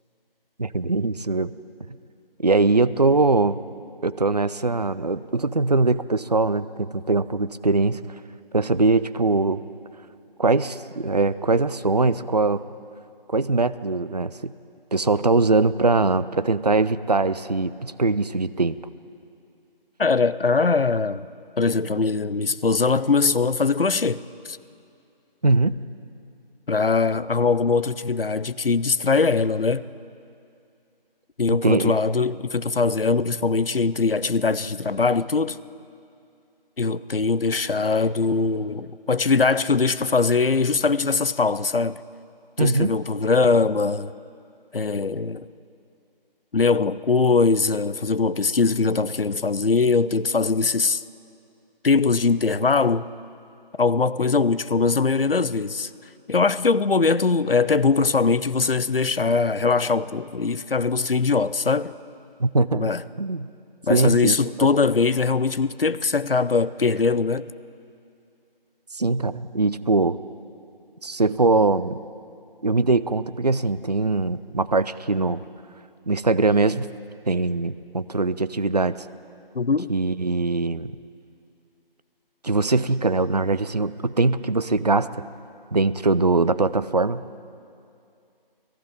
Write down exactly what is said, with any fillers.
É bem isso, viu. E aí eu tô eu tô nessa eu tô tentando ver com o pessoal, né, tentando pegar um pouco de experiência pra saber, tipo, quais, eh, quais ações, qual quais métodos, né, se o pessoal tá usando pra pra tentar evitar esse desperdício de tempo. Cara, a, por exemplo, a minha, minha esposa, ela começou a fazer crochê Uhum. para arrumar alguma outra atividade que distraia ela, né? E eu, por outro Entendi. lado, o que eu tô fazendo, principalmente entre atividades de trabalho e tudo, eu tenho deixado uma atividade que eu deixo para fazer justamente nessas pausas, sabe? Então, escrever um Uhum. programa, ler alguma coisa, fazer alguma pesquisa que eu já estava querendo fazer, eu tento fazer nesses tempos de intervalo alguma coisa útil, pelo menos na maioria das vezes. Eu acho que em algum momento é até bom para sua mente você se deixar relaxar um pouco e ficar vendo os trem idiotas, sabe? Mas, mas Sim, fazer sim. isso toda vez é realmente muito tempo que você acaba perdendo, né? Sim, cara. E tipo, se você for. Eu me dei conta porque assim, tem uma parte aqui no, no Instagram mesmo, tem controle de atividades, Uhum. que, que você fica, né? Na verdade, assim, o, o tempo que você gasta dentro do, da plataforma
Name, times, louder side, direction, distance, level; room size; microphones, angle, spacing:
voice 1, 0.6-1.5 2.4-3.6 4.0-8.0 8.5-9.6 10.4-12.6 13.3-14.5 14.9-18.8 25.4-25.8 31.6-31.9 42.6-42.9 62.4-63.5 63.9-64.7 68.9-70.2 71.0-72.0 72.6-75.4 76.1-76.9 77.3-79.0 79.9-80.9 82.4-85.2 85.7-87.2, right 3 dB, 45° right, 0.5 m, -22 dB
voice 2, 20.0-21.3 21.6-24.6 26.7-29.8 31.4-35.6 36.8-42.0 42.6-44.1 44.7-45.5 46.5-51.0 51.8-53.1 53.8-55.9 56.3-61.9 62.7-63.0 63.9-67.5 79.5-79.9, left 4 dB, 75° left, 0.7 m, -21 dB
19.5 x 15.0 x 8.9 m
figure-of-eight pair, 160°, 29 cm